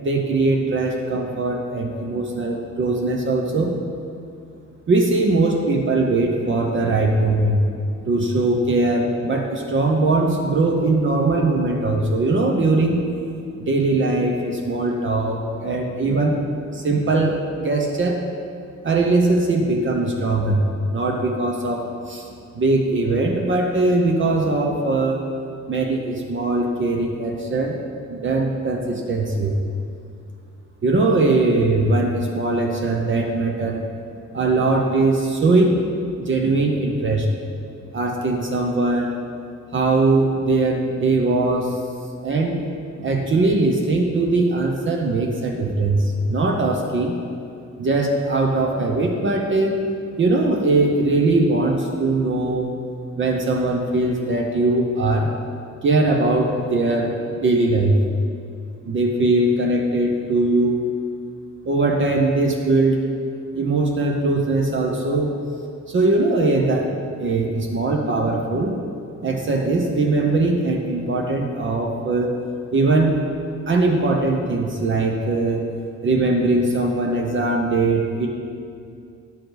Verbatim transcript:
They create trust, comfort, and emotional closeness also. We see most people wait for the right moment to show care, but strong bonds grow in normal moment also. You know, during daily life, small talk, and even simple gesture, a relationship becomes stronger. Not because of big event, but uh, because of uh, many small caring action done consistently. You know, a one small action that matter a lot is showing genuine interest, asking someone how their day was, and actually listening to the answer makes a difference. Not asking just out of habit, but uh, you know, it really wants to know when someone feels that you are care about their daily life. They feel connected to you. Over time, this build emotional closeness also. So you know eh, that a small powerful action is remembering and important of uh, even unimportant things like uh, remembering someone exam date. It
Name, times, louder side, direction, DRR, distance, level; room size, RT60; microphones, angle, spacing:
voice 1, 0.0-3.8 4.9-7.6 8.0-13.0 13.6-16.4 16.7-18.3 18.8-25.3 25.7-27.8 28.1-29.6 30.8-33.8 34.3-35.9 36.2-37.3 37.9-39.2 39.7-41.8 42.2-42.6 43.0-47.2 47.8-49.8 50.1-52.7 53.2-55.3 55.8-58.0 58.9-60.8 61.6-63.0 63.5-65.4 65.9-66.9 67.2-68.8 69.2-72.3 72.7-73.2 73.7-75.6 76.0-78.3, right 2 dB, 40° right, 1 dB, 0.9 m, -20 dB
10.5 x 7.5 x 4.0 m, 2.4 s
cardioid pair, 135°, 30 cm